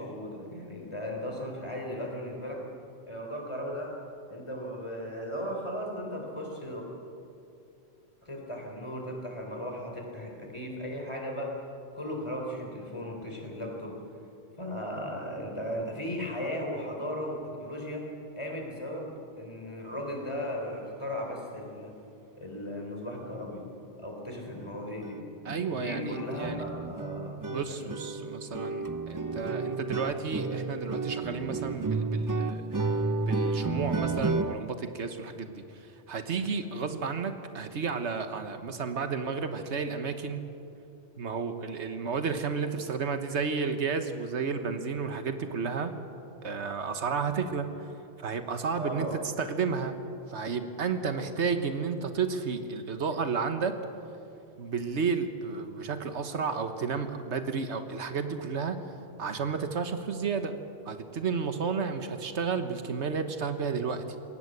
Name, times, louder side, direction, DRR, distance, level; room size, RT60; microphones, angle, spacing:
voice 1, 0.0-2.6 3.1-3.9 4.3-6.9 8.2-11.6 11.9-14.0 14.6-18.1 18.3-21.9 22.4-23.6 24.0-25.2 25.7-28.0 48.8-49.2, equal, 25° left, 0 dB, 4.0 m, -36 dB
sound 1, 24.6-24.7 25.0-25.2 25.5-34.6, right 3 dB, 25° right, 0.5 m, -32 dB
voice 2, 25.4-26.6 27.5-32.6 33.3-40.5 41.2-45.9 46.4-47.7 48.2-50.0 50.3-53.7 54.6-58.8 59.2-60.6 60.8-64.2, right 5 dB, 85° right, 8 dB, 1.5 m, -32 dB
21.0 x 18.0 x 7.9 m, 2.7 s
omnidirectional pair, 1.1 m